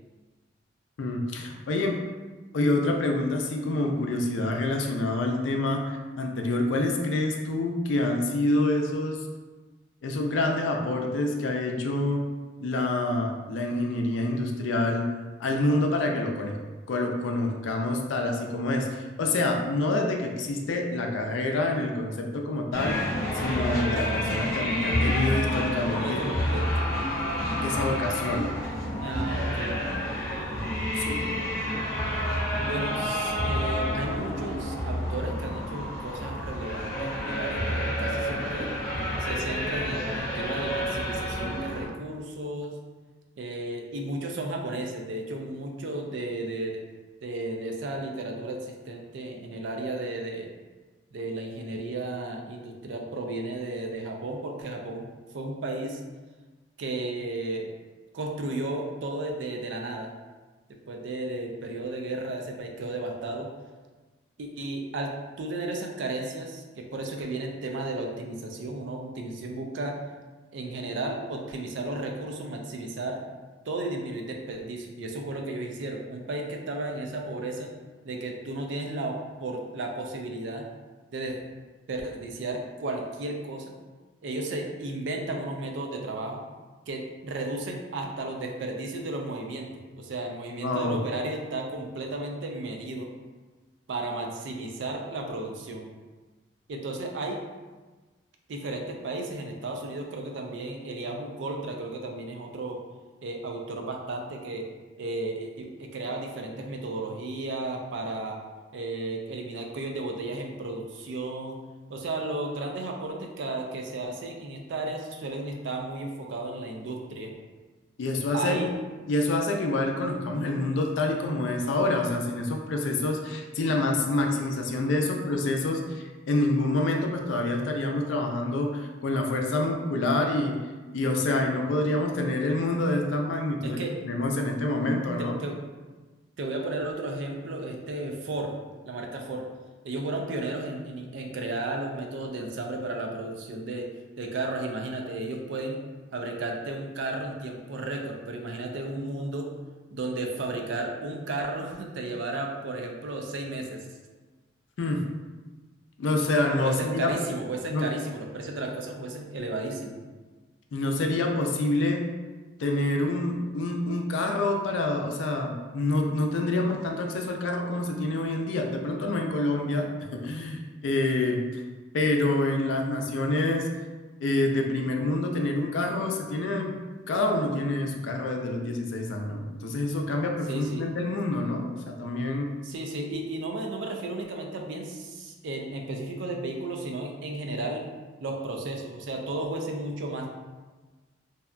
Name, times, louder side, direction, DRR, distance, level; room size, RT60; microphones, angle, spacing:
voice 1, 1.0-2.0 2.5-9.2 10.0-12.2 12.6-16.6 16.9-26.2 27.6-28.5 30.9-31.2 90.6-91.0 118.0-118.7 119.1-130.6 130.9-135.4 154.8-155.1 156.0-157.1 157.7-157.9 160.7-162.1 162.6-171.6 171.9-173.7 174.2-176.8 177.1-182.5, left 2 dB, 75° left, 2 dB, 0.4 m, -27 dB
sound 1, 22.7-41.8, equal, 20° left, 0.7 m, -29 dB
voice 2, 26.0-26.8 29.0-29.8 32.6-38.7 39.2-42.8 43.4-46.8 47.2-50.5 51.1-55.1 55.3-56.0 56.8-57.7 58.1-60.1 60.9-63.5 64.4-69.9 70.5-73.2 73.7-77.7 78.0-80.7 81.1-81.4 81.9-83.7 84.2-86.4 86.9-93.1 93.9-95.9 96.7-97.4 98.5-102.8 103.2-104.6 105.0-108.4 108.7-111.6 111.9-117.3 118.3-118.7 133.6-133.9 135.2-135.6 136.4-138.5 138.8-139.4 139.8-143.9 144.2-145.8 146.1-149.5 149.9-153.9 156.6-160.0 180.5-180.8 182.6-187.8 188.2-190.3, right 2 dB, 75° right, 2 dB, 0.4 m, -34 dB
2.7 x 2.2 x 2.4 m, 1.3 s
head